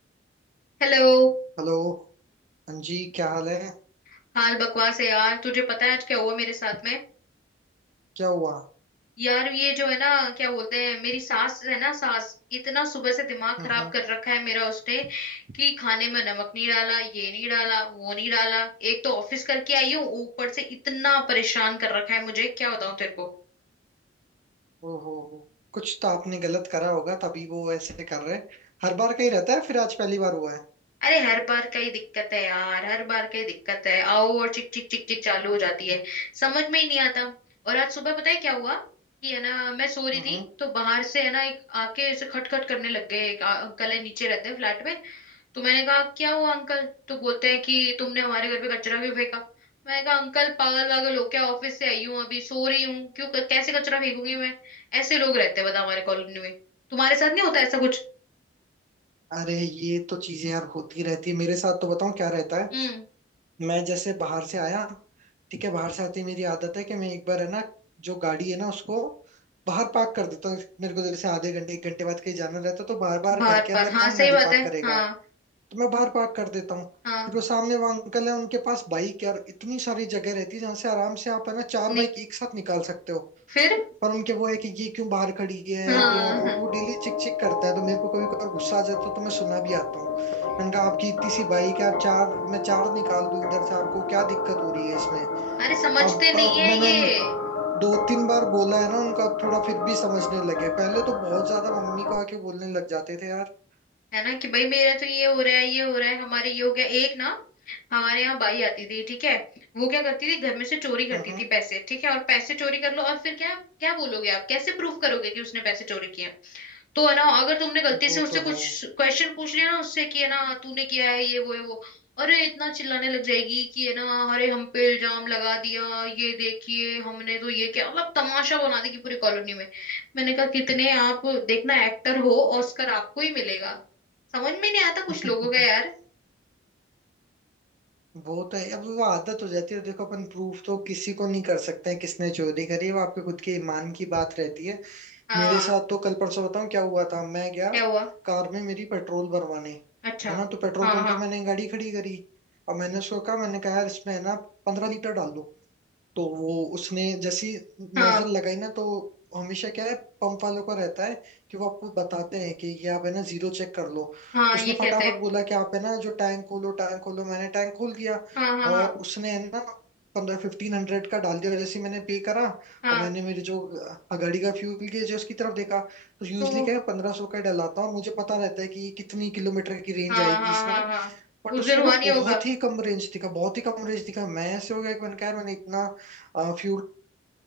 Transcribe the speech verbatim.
Hello. Hello. हाँ जी, क्या हाल है? हाल बकवास है यार, तुझे पता है आज क्या हुआ मेरे साथ में? क्या हुआ? यार ये जो है ना, क्या बोलते हैं, मेरी सास है ना, सास इतना सुबह से दिमाग खराब हम्म। कर रखा है मेरा उसने कि खाने में नमक नहीं डाला, ये नहीं डाला, वो नहीं डाला। एक तो ऑफिस करके आई हूँ, ऊपर से इतना परेशान कर रखा है मुझे, क्या बताऊं तेरे को। ओहो। कुछ तो आपने गलत करा होगा तभी वो ऐसे कर रहे हैं। हर बार का ही रहता है फिर आज पहली बार हुआ है? अरे हर बार का ही दिक्कत है यार, हर बार का ही दिक्कत है, आओ और चिक चिक चिक चिक चालू हो जाती है। समझ में ही नहीं आता। और आज सुबह पता है क्या हुआ कि है ना, मैं सो रही थी हम्म। तो बाहर से है ना एक आके ऐसे खटखट करने लग गए। एक आ- अंकल है, नीचे रहते हैं फ्लैट में। तो मैंने कहा क्या हुआ अंकल? तो बोलते हैं कि तुमने हमारे घर पे कचरा क्यों फेंका। मैंने कहा अंकल पागल वागल हो क्या, ऑफिस से आई हूँ, अभी सो रही हूँ, क्यों कैसे कचरा फेंकूंगी मैं। ऐसे लोग रहते हैं बता हमारे कॉलोनी में। तुम्हारे साथ नहीं होता ऐसा कुछ? अरे ये तो चीजें यार होती रहती है, मेरे साथ तो बताऊं क्या रहता है। हम्म। मैं जैसे बाहर से आया, ठीक है, बाहर से आते ही मेरी आदत है कि मैं एक बार है ना, जो गाड़ी है ना उसको बाहर पार्क कर देता हूँ। मेरे को जैसे आधे घंटे एक घंटे बाद कहीं जाना रहता है तो बार बार घर बार के बार, अंदर हाँ कौन सही गाड़ी बात है। पार्क करेगा। हाँ। तो मैं बाहर पार्क कर देता हूँ। फिर वो हाँ। सामने वो अंकल है, उनके पास बाइक है और इतनी सारी जगह रहती है जहाँ से आराम से आप है ना चार बाइक नहीं। एक साथ निकाल सकते हो। फिर। पर उनके वो है कि ये क्यों बाहर खड़ी है, ये हाँ वो हाँ। वो डेली चिक चिक करता है, तो मेरे को कभी कभार गुस्सा आ जाता है तो मैं सुना भी आता हूँ। मैंने कहा आपकी इतनी सी बाइक है, आप चार मैं चार निकाल दूं इधर से, आपको क्या दिक्कत हो रही है इसमें? अरे समझते अब नहीं अब है मैंने ये। दो तीन बार बोला है ना उनका, अब थोड़ा फिर भी समझने लगे, पहले तो बहुत ज्यादा मम्मी को आके बोलने लग जाते थे यार। है ना कि भाई मेरा तो ये हो रहा है, ये हो रहा है, हमारे ये हो गया। एक ना हमारे यहाँ बाई आती थी, ठीक है। वो क्या करती थी, घर में से चोरी करती थी हम्म। पैसे, ठीक है। और पैसे चोरी कर लो और फिर क्या क्या बोलोगे आप, कैसे प्रूफ करोगे कि उसने पैसे चोरी किए? तो है ना, अगर तुमने गलती वो से उससे तो है। कुछ क्वेश्चन पूछ लिया ना उससे कि है ना तूने किया है ये वो है वो, अरे इतना चिल्लाने लग जाएगी कि है ना अरे हम पे इल्जाम लगा दिया, ये देखिए हमने तो ये क्या, मतलब तमाशा बना देगी पूरी कॉलोनी में। मैंने कहा कितने आप देखना एक्टर हो, ऑस्कर आपको ही मिलेगा। समझ में नहीं आता कुछ लोगों का यार। वो तो है, अब वो आदत हो जाती है। देखो अपन प्रूफ तो किसी को नहीं कर सकते हैं किसने चोरी करी है, वो आपके खुद के ईमान की बात रहती है। मेरे हाँ। साथ तो कल परसों बताऊं क्या हुआ था। मैं गया क्या हुआ? कार में मेरी पेट्रोल भरवाने, अच्छा। है ना, तो पेट्रोल हाँ पंप पे हाँ। मैंने गाड़ी खड़ी करी। और मैंने उसको कहा, मैंने कहा यार इसमें है ना पंद्रह लीटर डाल दो। तो वो उसने जैसी नोजल हाँ। लगाई ना, तो हमेशा क्या है पंप वालों को रहता है कि वो आपको बताते हैं कि ये आप है ना जीरो चेक कर लो। तो हाँ ये उसने कहते फटाफट हैं। बोला कि आप है ना जो टैंक खोलो टैंक खोलो, मैंने टैंक खोल दिया। हाँ हाँ और हाँ। उसने है ना पंद्रह फिफ्टीन हंड्रेड का डाल दिया जैसे ही मैंने पे करा। और हाँ। मैंने मेरी जो अ, गाड़ी का फ्यूल गेज है उसकी तरफ देखा, तो तो यूजली क्या है पंद्रह सौ का डलाता हूँ और मुझे पता रहता है कि कितनी किलोमीटर की रेंज हाँ आएगी हाँ इसमें। हाँ हाँ। बट उस दिन उसमें ना हुआ नहीं होगा। बहुत ही कम रेंज दिखा, बहुत ही कम रेंज दिखा। मैं ऐसे हो गया कि मैंने कहा यार, मैंने इतना फ्यूल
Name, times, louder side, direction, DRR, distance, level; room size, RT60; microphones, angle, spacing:
voice 1, 0.8-1.3 4.3-7.0 9.2-23.3 31.0-37.3 37.6-38.8 39.2-49.4 49.9-56.5 56.9-58.0 62.7-63.0 73.3-75.1 77.0-77.3 81.9-82.1 83.5-83.8 85.9-86.6 95.6-97.3 104.1-107.4 107.7-109.4 109.7-133.8 134.3-135.9 145.3-145.7 147.7-148.1 150.0-150.4 150.8-151.2 158.0-158.2 164.3-165.1 168.4-168.9 172.8-173.1 176.4-176.7 180.1-181.1 181.5-182.4, left 3 dB, 45° left, 2 dB, 0.9 m, -24 dB
voice 2, 1.6-2.0 2.7-3.7 8.2-8.6 13.6-13.9 24.8-25.4 25.7-30.6 40.1-40.5 59.3-62.7 63.6-64.9 65.6-67.6 68.0-69.1 69.7-75.0 75.7-76.8 77.3-83.2 83.5-83.6 84.0-95.6 96.0-97.1 97.7-103.5 111.1-111.5 118.1-118.7 138.1-147.8 148.3-149.8 150.3-152.2 152.7-154.4 154.7-155.4 156.2-159.0 159.3-161.2 161.5-168.4 168.6-169.8 170.1-181.1 181.4-186.8, right 2 dB, 40° right, 8 dB, 0.5 m, -28 dB
sound 1, 85.9-102.1, left 5 dB, 90° left, 0.8 m, -28 dB
5.0 x 2.2 x 3.6 m, 0.40 s
head